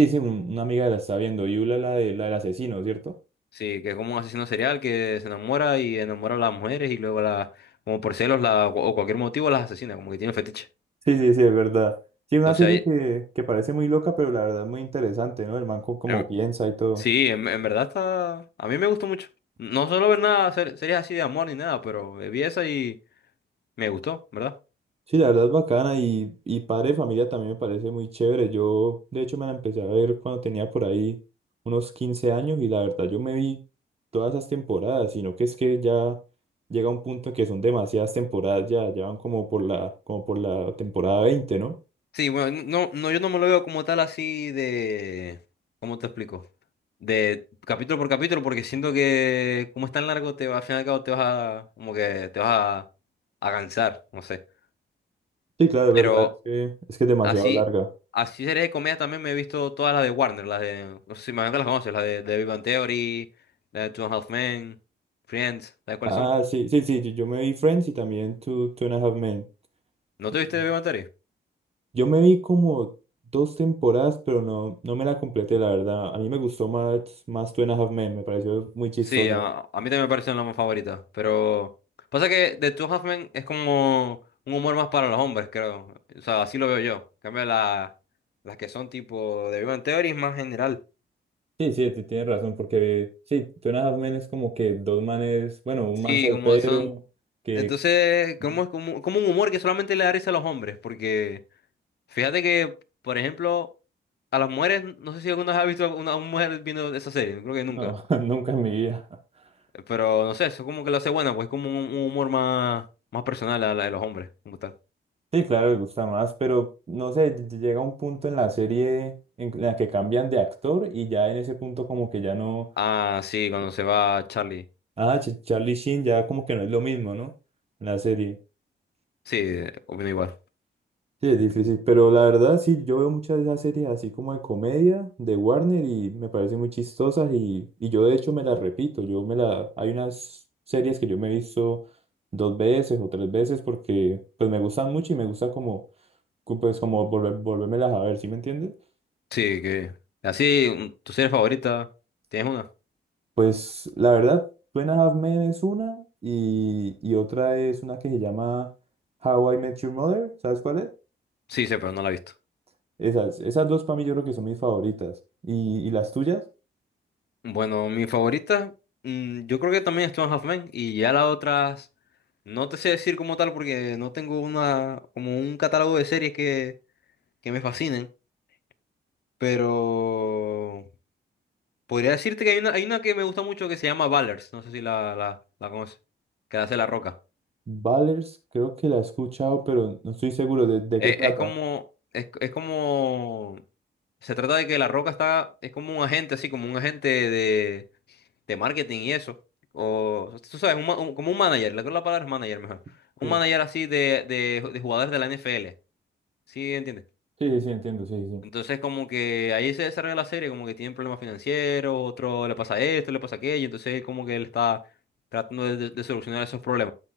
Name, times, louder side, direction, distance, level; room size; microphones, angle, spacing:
voice 1, 0.0-3.1 11.0-12.0 12.3-17.1 25.1-31.2 31.7-33.6 34.1-36.2 36.7-41.7 55.6-57.9 66.1-69.5 71.9-72.9 73.3-77.0 77.3-79.4 91.6-97.0 97.5-97.7 107.8-109.0 115.3-122.7 125.0-127.3 127.8-128.4 131.2-140.4 140.7-141.8 142.3-145.8 146.5-148.7 153.4-154.5 154.7-158.7 159.2-160.9 163.0-165.1 165.5-166.4 187.7-191.5 203.2-203.4 207.4-208.4, right 4 dB, 35° right, 1.1 m, -24 dB
voice 2, 3.5-10.7 12.5-12.8 16.1-16.2 17.0-19.3 19.6-22.9 23.8-24.5 42.1-45.4 45.8-46.4 47.0-47.4 47.7-52.8 53.4-54.4 55.9-56.3 57.2-57.6 58.1-63.3 63.7-64.7 65.3-66.3 70.2-71.1 79.1-81.7 82.1-84.2 84.5-85.9 86.2-87.9 88.4-90.8 96.0-96.9 97.5-101.4 102.1-102.7 103.0-103.7 104.3-107.9 109.7-112.9 113.1-114.7 122.8-124.6 129.3-130.3 149.3-149.9 150.2-151.9 152.3-152.7 161.5-162.2 167.4-168.7 169.0-171.9 172.5-176.7 177.4-178.1 179.4-180.8 181.9-185.4 185.6-185.9 186.5-187.1 191.0-191.8 192.1-193.6 194.2-195.5 195.8-197.8 198.5-199.3 199.7-202.8 203.2-205.7 206.6-207.0 208.5-214.8 215.3-216.9, left 8 dB, 65° left, 0.8 m, -25 dB
17.0 x 5.8 x 2.4 m
wide cardioid pair, 145°, 19 cm